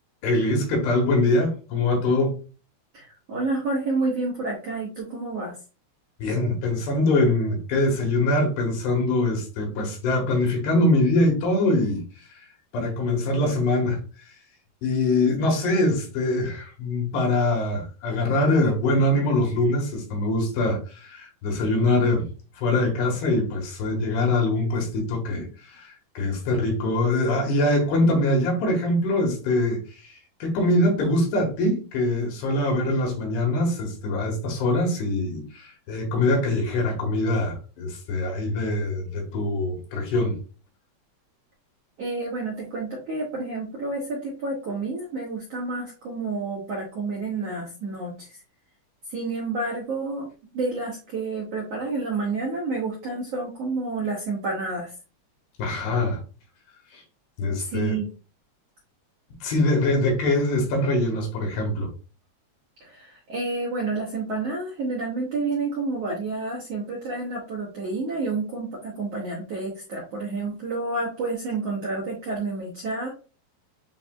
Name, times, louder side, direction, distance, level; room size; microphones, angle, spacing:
voice 1, 0.2-2.4 6.2-12.0 12.7-14.0 14.8-22.3 22.6-30.1 30.4-40.4 55.6-56.2 56.9-57.0 57.4-58.0 59.4-61.9, left 2 dB, 75° left, 3.3 m, -23 dB
voice 2, 2.9-5.5 42.0-48.3 49.1-50.3 50.5-54.9 57.6-58.1 62.8-73.1, right 3 dB, 85° right, 1.3 m, -29 dB
8.1 x 2.8 x 2.2 m
omnidirectional pair, 4.9 m